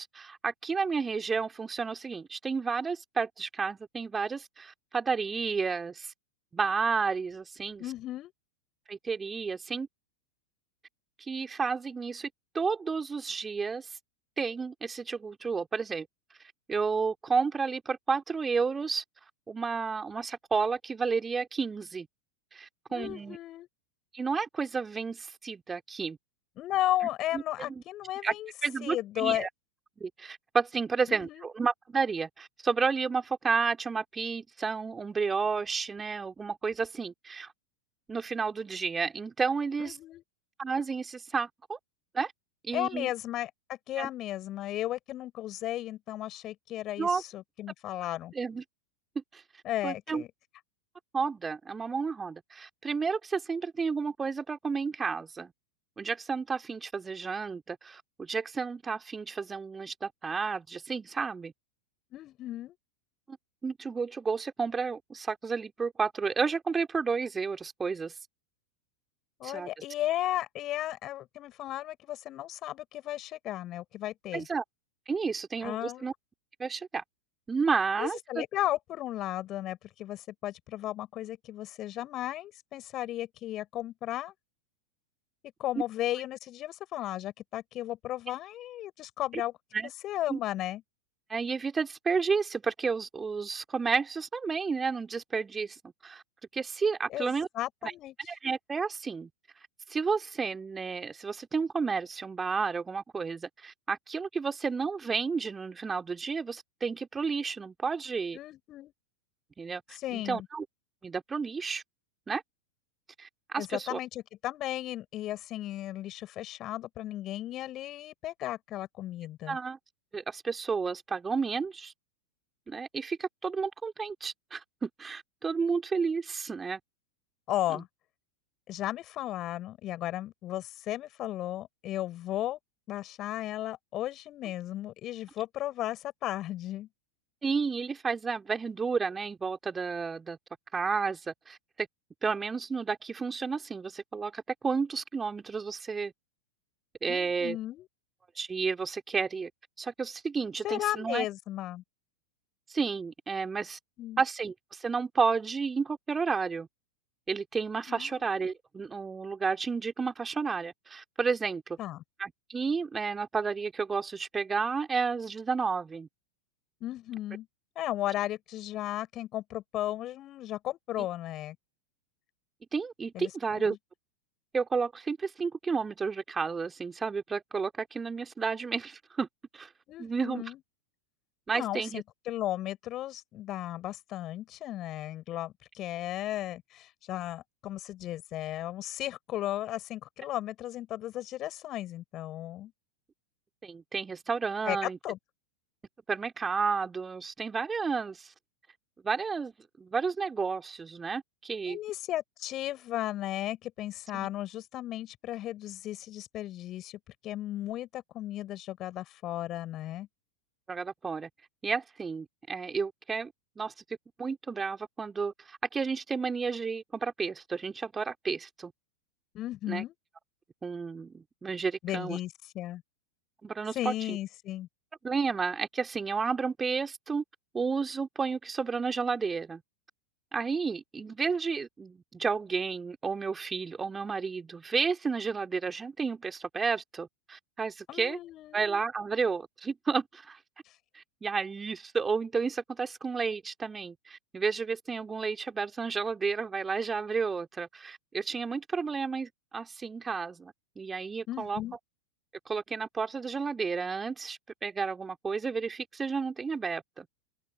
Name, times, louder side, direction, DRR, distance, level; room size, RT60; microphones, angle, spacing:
voice 1, 0.0-6.1 6.5-7.8 8.9-9.9 11.2-12.3 12.5-13.9 14.4-16.1 16.7-19.0 19.5-22.1 22.5-23.4 24.1-26.2 27.3-27.8 28.2-28.3 28.6-29.5 30.0-37.5 38.1-40.0 40.6-41.8 42.1-42.3 42.6-43.1 44.0-44.1 47.0-47.2 48.3-48.6 49.3-49.4 49.8-50.2 51.1-55.5 56.0-61.5 63.3-63.4 63.6-68.1 69.4-69.7 74.3-74.6 75.1-76.1 76.6-77.0 77.5-78.4 89.7-89.9 90.3-90.4 91.3-95.8 96.0-96.2 96.5-97.5 97.8-97.9 98.3-99.3 99.9-108.4 109.6-110.6 111.0-111.8 112.3-112.4 113.2-114.0 119.5-119.8 120.1-121.9 122.7-126.8 127.7-127.8 137.4-140.4 140.7-141.9 142.2-146.1 147.0-147.6 148.4-149.5 149.8-151.3 152.7-153.8 154.2-156.7 157.3-161.8 162.2-166.1 172.7-173.8 174.5-179.3 179.5-179.7 180.0-180.4 181.5-182.0 193.6-195.0 196.1-198.3 199.0-199.5 199.8-201.8 204.1-204.3 210.7-211.3 211.6-213.7 214.2-218.7 219.7-219.8 220.6-222.2 223.4-224.2 225.0-227.2 227.5-229.6 230.3-238.2 238.5-240.4 240.9-251.6 252.5-257.1, right 5 dB, 15° right, 4.0 m, -31 dB
voice 2, 7.8-8.3 22.9-23.7 26.6-28.5 28.8-29.5 31.1-31.4 39.8-40.2 42.7-48.3 49.6-50.3 62.1-62.7 69.4-74.5 75.6-76.0 78.0-84.3 85.6-89.5 90.0-90.8 97.1-98.1 108.3-108.9 109.9-110.5 113.6-119.6 127.5-127.9 128.7-132.6 132.9-136.9 147.1-147.8 150.6-151.8 154.0-154.2 157.9-158.6 161.8-162.0 166.8-167.5 167.7-171.6 173.1-173.8 179.9-180.6 181.5-192.7 194.6-195.2 201.7-210.1 219.3-219.9 221.8-222.8 223.7-224.7 237.9-238.6 251.3-251.8, left 14 dB, 35° left, 6.3 m, -35 dB
open air
figure-of-eight pair, 90°, 0 cm